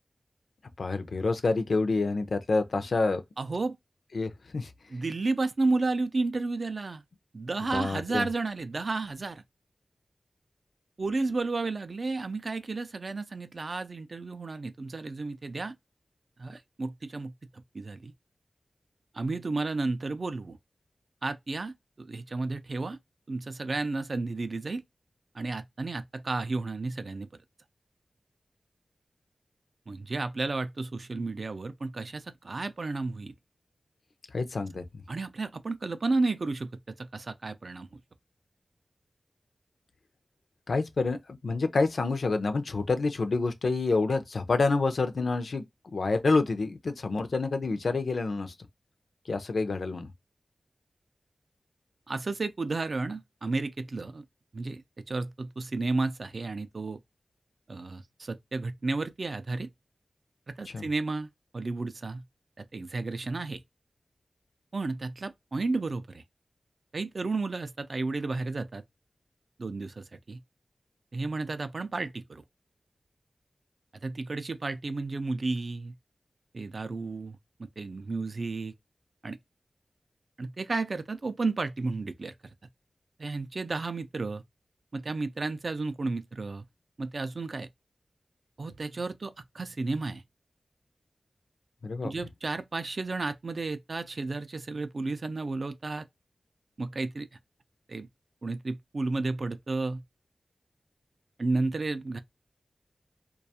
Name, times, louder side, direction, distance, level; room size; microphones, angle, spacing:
voice 1, 0.8-3.2 4.1-4.7 7.7-8.3 34.3-35.0 40.7-41.2 41.4-45.6 45.9-48.5 49.3-50.1 60.7-60.9 91.8-92.1, left 3 dB, 70° left, 0.4 m, -28 dB
voice 2, 3.4-3.8 4.9-7.0 7.3-9.4 11.0-15.7 16.4-17.3 17.7-18.1 19.1-20.6 21.2-23.0 23.3-24.8 25.3-27.3 29.9-33.3 35.1-38.0 52.1-54.2 54.5-54.8 55.1-57.0 57.7-59.7 60.5-62.2 62.6-63.6 64.7-66.2 66.9-68.8 69.6-70.4 71.1-72.4 74.0-75.9 76.5-78.7 79.2-79.4 80.4-82.5 83.2-84.4 84.9-86.6 87.0-87.7 88.6-90.2 92.0-96.1 96.8-97.3 97.9-98.1 98.4-100.0 101.4-102.2, right 3 dB, 55° right, 0.3 m, -32 dB
2.3 x 2.2 x 2.7 m
wide cardioid pair, 80°, 0 cm